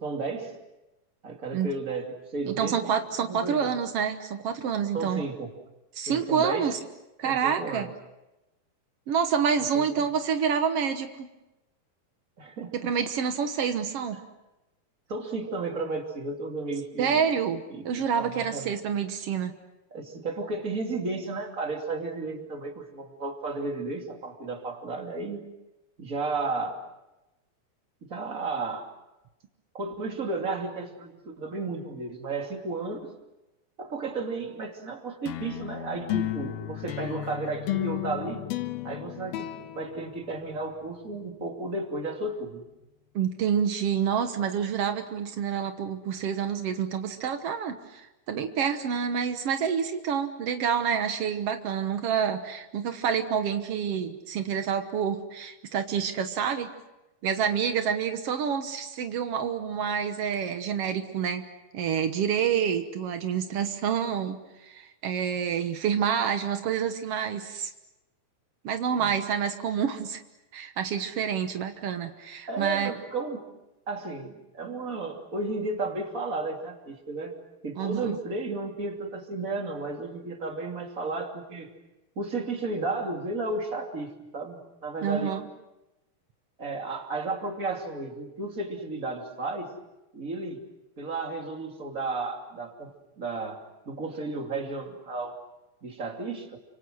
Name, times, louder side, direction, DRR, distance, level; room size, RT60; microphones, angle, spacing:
voice 1, 0.0-0.5 1.2-2.9 3.3-3.7 4.9-5.5 6.1-6.7 7.2-7.9 9.7-9.8 12.4-12.9 15.1-17.3 17.7-18.7 19.9-25.4 26.0-26.8 28.0-28.8 29.7-33.1 33.8-38.4 38.8-39.5 39.7-42.6 69.0-69.1 72.5-73.4 73.9-77.3 77.6-81.7 82.2-85.3 86.6-89.7 90.1-90.6 91.0-95.4 95.8-96.6, right 3 dB, 25° right, 3 dB, 2.6 m, -33 dB
voice 2, 2.5-5.2 5.9-6.8 7.2-7.9 9.1-11.3 12.7-14.2 17.0-19.6 43.1-56.7 57.2-61.5 61.7-67.7 68.6-70.2 70.5-72.9 77.8-78.2 85.0-85.4, right 7 dB, 90° right, 7 dB, 1.3 m, -28 dB
sound 1, 35.3-40.9, left 15 dB, 75° left, 2.9 m, -34 dB
29.5 x 26.0 x 6.3 m, 0.99 s
omnidirectional pair, 4.6 m